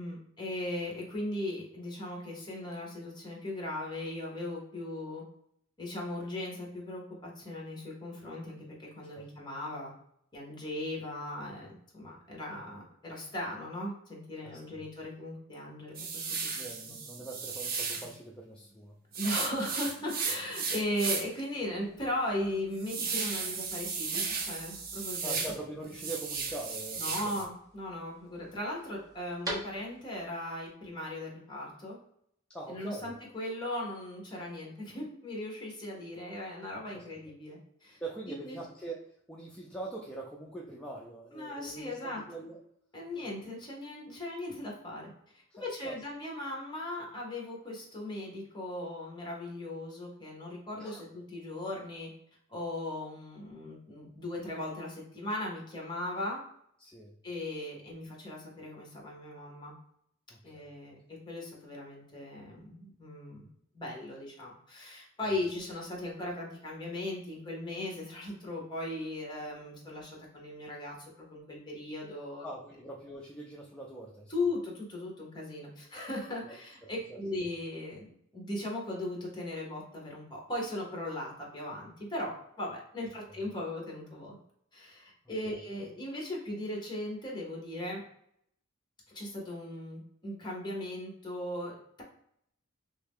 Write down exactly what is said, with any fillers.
Mh, e e quindi diciamo che essendo nella situazione più grave io avevo più, diciamo, urgenza, più preoccupazione nei suoi confronti, anche perché quando mi Certo. chiamava piangeva, ehm, insomma era era strano, no, Eh sentire un sì. genitore comunque piangere per queste Eh, situazioni. non non deve essere fa stato facile per nessuno. No. E e quindi ehm, però i medici erano disaparecidos, cioè proprio Ah, cioè zero. proprio non riuscivi a comunicare con loro. No, no, no, figura tra l'altro, ehm, un mio parente era il primario del reparto Ah, e okay. nonostante quello non c'era niente che mi riuscissi a dire, era una roba Ah sì. incredibile. Cioè quindi avevi Inve anche un infiltrato che era comunque il primario e No, sì, nonostante esatto. quello E niente, c'è nie c'era niente da fare. Eh, Invece da caspita. mia mamma avevo questo medico meraviglioso che non ricordo se tutti i giorni o, mhmm, mhmm, due, tre volte alla settimana mi chiamava, Sì. e e mi faceva sapere come stava mia mamma. Okay. Ehm, e quello è stato veramente, mhmm, bello diciamo. Poi ci sono stati ancora tanti cambiamenti in quel mese, tra l'altro poi, ehm, mi son lasciata con il mio ragazzo proprio in quel periodo Ah, quindi e proprio ciliegina sulla torta insomma. Tutto, tutto, tutto un casino. Eh, E certo, certo. quindi diciamo che ho dovuto tenere botta per un po'. Poi sono crollata più avanti, però vabbè, nel Okay. frattempo avevo tenuto botta. Okay. Ehm, invece più di recente devo dire c'è stato un un cambiamento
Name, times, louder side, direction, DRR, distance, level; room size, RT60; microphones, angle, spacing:
voice 1, 0.0-5.2 5.8-9.9 10.3-16.5 16.8-16.9 19.2-25.5 27.0-32.0 32.7-38.0 38.3-38.6 41.3-42.2 42.9-45.1 45.5-52.1 52.5-56.4 57.2-59.7 60.4-63.5 63.7-72.4 74.3-84.4 84.7-88.0 89.1-92.0, left 1 dB, 20° left, -2 dB, 1.1 m, -38 dB
voice 2, 14.4-14.9 16.5-18.9 25.2-27.4 32.5-33.1 36.9-37.0 38.0-42.6 43.1-43.5 45.5-46.0 50.8-51.0 56.8-57.1 60.3-60.7 65.2-65.3 72.4-74.3 76.4-76.5 76.8-77.2 85.5-85.6, right 2 dB, 5° left, -3 dB, 0.4 m, -43 dB
sound 1, 15.9-18.1 19.1-21.4 21.8-21.9 22.4-25.6 25.9-27.4, right 5 dB, 45° right, 0.6 m, -35 dB
sound 2, 21.8-30.3, right 1 dB, 20° right, 0.9 m, -47 dB
3.1 x 2.8 x 3.5 m, 0.72 s
head